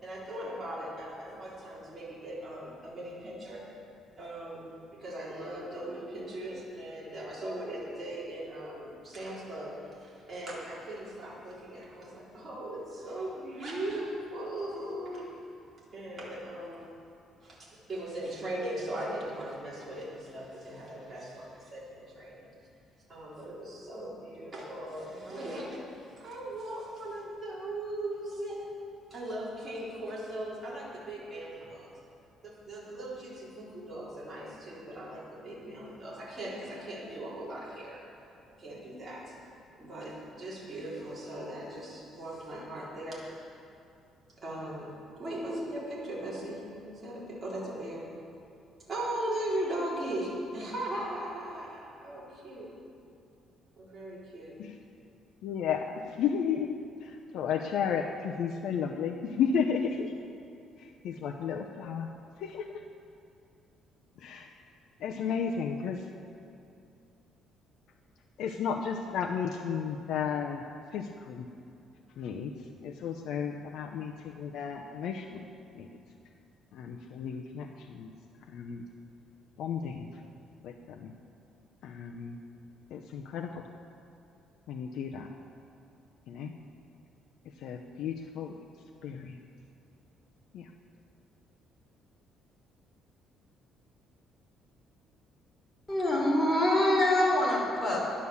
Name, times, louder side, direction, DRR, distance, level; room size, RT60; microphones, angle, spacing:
voice 1, 0.0-3.6 4.2-15.3 15.9-16.8 17.4-22.5 23.1-28.7 29.1-31.9 32.4-38.0 38.6-39.3 39.8-43.5 44.4-48.0 48.9-52.7 53.8-54.6, right 1 dB, 25° right, -7 dB, 3.7 m, -39 dB
voice 2, 55.4-56.7 57.0-60.1 60.8-62.1 62.4-62.7 64.2-64.5 65.0-66.0 68.4-70.6 70.9-71.5 72.2-72.5 72.8-75.4 75.7-75.9 76.7-78.1 78.5-78.8 79.6-80.1 80.6-81.1 81.8-82.4 82.9-83.6 84.7-85.3 86.3-86.5 87.6-88.5 89.0-89.4 90.5-90.7, left 7 dB, 70° left, 2 dB, 0.7 m, -33 dB
voice 3, 95.9-98.1, left 1 dB, 10° left, -4 dB, 3.5 m, -25 dB
11.5 x 9.6 x 7.1 m, 2.6 s
cardioid pair, 130°, 0 cm